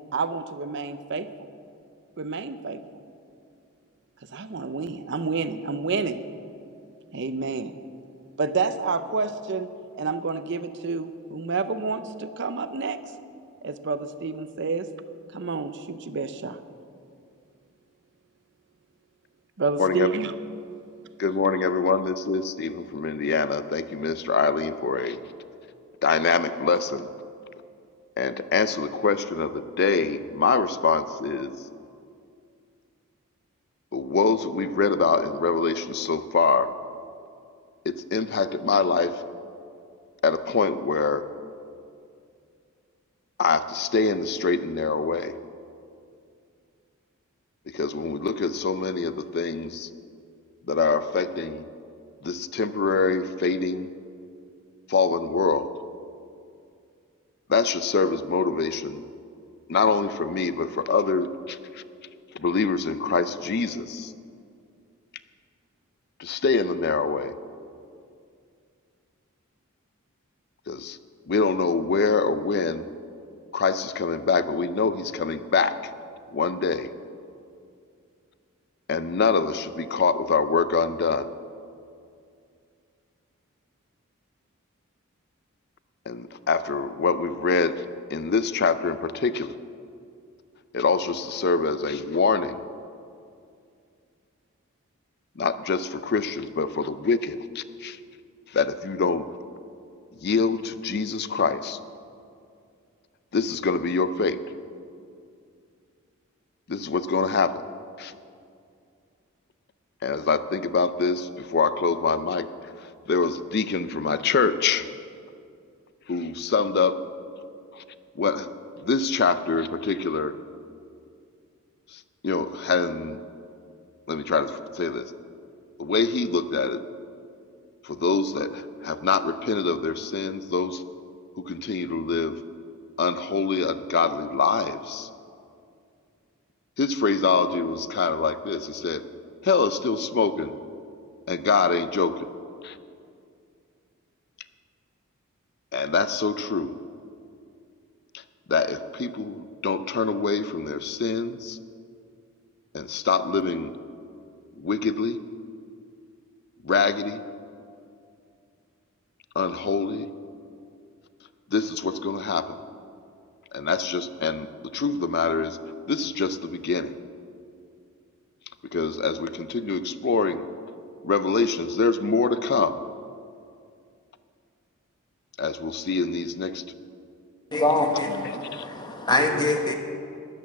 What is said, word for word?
I want to remain faithful. Remain faithful. Because I want to win. I'm winning. I'm winning. Amen. But that's our question, and I'm going to give it to whomever wants to come up next. As Brother Stephen says, come on, shoot your best shot. Brother morning, Stephen. Everyone. Good morning, everyone. This is Stephen from Indiana. Thank you, Minister Eileen, for a dynamic lesson. And to answer the question of the day, my response is the woes that we've read about in Revelation so far, it's impacted my life at a point where I have to stay in the straight and narrow way. Because when we look at so many of the things that are affecting this temporary, fading, fallen world, that should serve as motivation, not only for me, but for other believers in Christ Jesus, to stay in the narrow way. Because we don't know where or when Christ is coming back, but we know he's coming back one day. And none of us should be caught with our work undone. And after what we've read in this chapter in particular, it also is to serve as a warning, not just for Christians, but for the wicked, that if you don't yield to Jesus Christ, this is going to be your fate. This is what's going to happen. And as I think about this, before I close my mic, there was a deacon from my church who summed up what this chapter in particular, you know, had, let me try to say this, the way he looked at it, for those that have not repented of their sins, those who continue to live unholy, ungodly lives, his phraseology was kind of like this. He said, hell is still smoking, and God ain't joking. And that's so true, that if people don't turn away from their sins and stop living wickedly, raggedy, unholy, this is what's going to happen. And that's just, and the truth of the matter is, this is just the beginning. Because as we continue exploring Revelations, there's more to come, as we'll see in these next. I ain't get it.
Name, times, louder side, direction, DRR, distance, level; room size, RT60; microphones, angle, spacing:
voice 1, 0.1-1.3 2.2-2.8 4.3-6.2 7.1-7.8 8.4-9.7 10.0-13.0 13.6-14.9 15.3-16.6 19.6-20.3, right 4 dB, 55° right, 12 dB, 0.7 m, -29 dB
voice 2, 21.2-25.2 26.0-27.1 28.2-31.5 33.9-36.7 37.8-39.2 40.2-41.2 43.4-45.4 47.7-49.9 50.7-51.6 52.2-53.9 54.9-55.7 57.5-59.0 59.7-61.8 62.3-64.1 66.2-67.3 70.7-71.0 71.3-72.9 73.5-75.8 76.3-76.9 78.9-81.3 86.1-87.8 88.1-89.5 90.7-92.7 95.4-98.0 98.5-99.3 100.2-101.8 103.3-104.4 106.7-107.7 108.0-108.1 110.0-112.5 113.1-114.9 116.1-117.0 117.7-117.8 118.2-118.5 118.8-120.4 121.9-123.2 124.1-125.1 125.8-126.8 127.8-130.8 131.4-132.4 133.0-135.1 136.8-139.1 139.4-140.5 141.3-142.3 142.6-142.8 145.7-146.8 148.1-148.2 148.5-151.6 152.7-153.7 154.6-155.2 156.6-157.2 159.4-160.1 161.5-162.6 163.5-165.6 165.9-167.0 168.7-170.4 171.0-172.8 175.4-176.6 177.9-178.7 179.2-179.4, left 4 dB, 50° left, 14 dB, 0.5 m, -25 dB
voice 3, 177.5-179.7, left 2 dB, 20° left, 4 dB, 1.2 m, -24 dB
13.5 x 11.0 x 7.2 m, 2.4 s
head